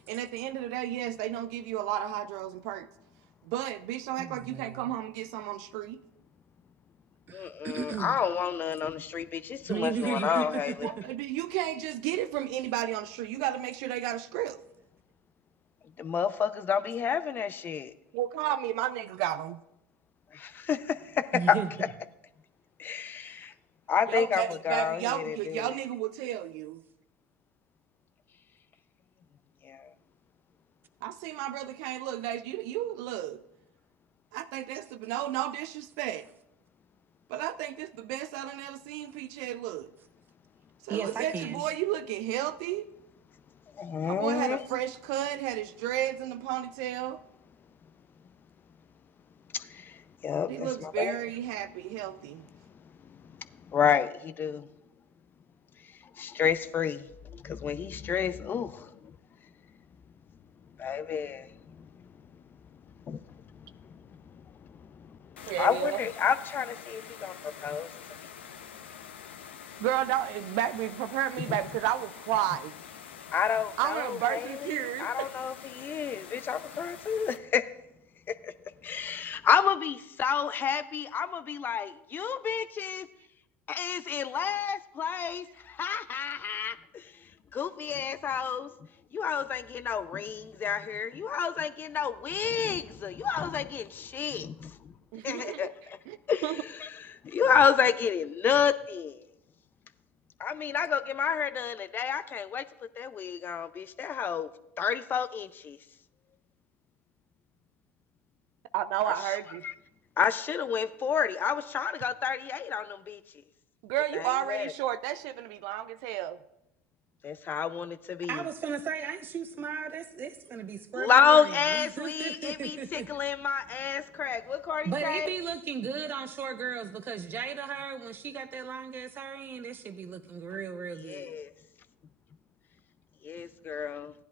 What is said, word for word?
And at the end of the day, yes, they don't give you a lot of hydros and perks. But, bitch, don't act like you can't come home and get something on the street. Mm-mm. I don't want none on the street, bitch. It's too much going on, Haley. You can't just get it from anybody on the street. You got to make sure they got a script. The motherfuckers don't be having that shit. Well, call me. My nigga got them. Okay. I think I would go. Y'all, y'all nigga will tell you. Yeah. I see my brother can't look. That you, you look. I think that's the no, no disrespect. But I think this the best I done ever seen Peach Head look. So yes, look I at can. Your boy, you looking healthy. Mm-hmm. My boy had a fresh cut, had his dreads in the ponytail. Yep, he looks very baby. happy, healthy. Right, he do. Stress free. Cause when he stressed, ooh, baby. Yeah, I wonder. I'm trying to see if he's gonna propose. Girl, don't back me, prepare me back because I was crying. I don't. I'm gonna burst in tears. I don't know if he is. Bitch, I'm prepared too. I'm gonna be so happy. I'm gonna be like, you bitches is in last place. Goofy assholes. You hoes ain't getting no rings out here. You hoes ain't getting no wigs. You hoes ain't getting shit. You hoes ain't getting nothing. I mean, I go get my hair done today. I can't wait to put that wig on, bitch. That hoe thirty-four inches. I know, I heard you. I should have went forty. I was trying to go thirty-eight on them bitches. Girl, you already ready. Short. That shit gonna be long as hell. That's how I want it to be. I was finna say, ain't you smart? That's it's gonna be square. Long ass wig, it be tickling my ass crack. What Cardi But say? It be looking good on short girls because Jada her, when she got that long ass hair in, that shit be looking real, real good. Yes. Yes, girl.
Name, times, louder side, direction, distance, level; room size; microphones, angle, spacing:
voice 1, 0.1-2.9 3.5-6.0 10.8-14.6 18.1-19.6 24.1-26.8 31.0-33.4 34.3-36.3 37.3-39.9 40.8-42.9 44.1-47.2 50.5-52.5 65.5-66.0 69.8-72.7 73.8-75.3 95.1-95.7 96.1-96.6 108.7-109.6 113.8-116.4, right 12 dB, 65° right, 0.3 m, -32 dB
voice 2, 4.2-4.9 7.3-8.2 9.7-11.1 21.3-21.7 23.2-23.4 40.9-41.6 118.3-123.1 124.8-131.3, right 6 dB, 35° right, 0.8 m, -36 dB
voice 3, 7.3-10.9 16.0-17.9 20.3-21.6 22.8-23.5 23.9-25.7 29.7-29.8 43.8-44.6 49.7-49.9 50.2-51.2 53.7-54.7 56.2-57.1 57.4-58.9 60.8-61.5 63.1-63.2 65.6-67.3 67.6-67.9 71.5-71.6 73.3-77.6 78.4-78.5 78.8-83.1 83.7-87.0 87.5-88.7 89.1-94.7 95.2-96.0 96.3-99.2 100.4-102.6 103.0-104.5 104.8-105.8 109.6-109.7 110.2-113.2 114.1-114.7 117.2-118.4 121.0-125.3 131.0-131.5 133.2-134.1, left 7 dB, 35° left, 0.5 m, -29 dB
sound 1, 65.4-77.4, left 8 dB, 85° left, 0.6 m, -46 dB
15.0 x 10.5 x 2.4 m
hypercardioid pair, 75°, 6 cm